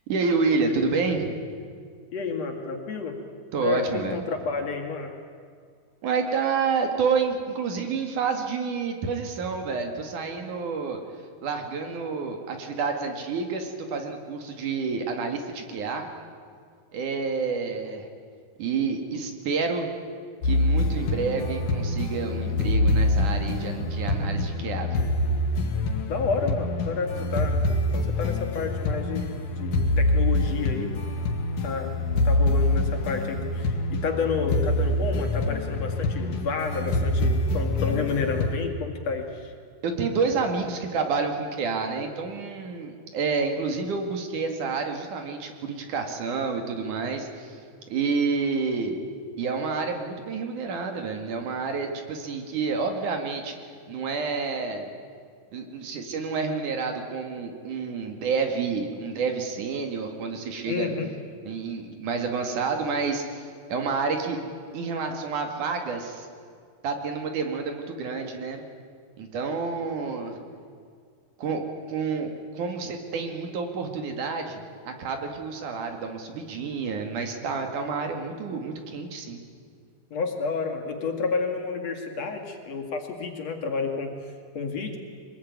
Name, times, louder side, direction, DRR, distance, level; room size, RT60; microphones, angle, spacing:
voice 1, 0.1-1.4 3.5-4.2 6.0-11.0 11.4-16.1 16.9-18.1 18.6-19.9 20.4-25.0 39.8-47.6 47.9-49.0 49.4-53.5 53.9-54.9 55.5-61.0 61.5-64.4 64.7-66.3 66.8-68.6 69.2-70.4 71.4-79.4, right 4 dB, 70° right, 4 dB, 3.6 m, -29 dB
voice 2, 2.1-3.2 3.6-5.2 26.1-30.9 31.6-39.5 60.6-61.1 80.1-84.1 84.5-85.0, left 4 dB, 55° left, 3 dB, 3.1 m, -30 dB
sound 1, 20.4-38.5, left 2 dB, 90° left, 3.7 m, -25 dB
23.5 x 20.5 x 9.5 m, 2.1 s
omnidirectional pair, 3.7 m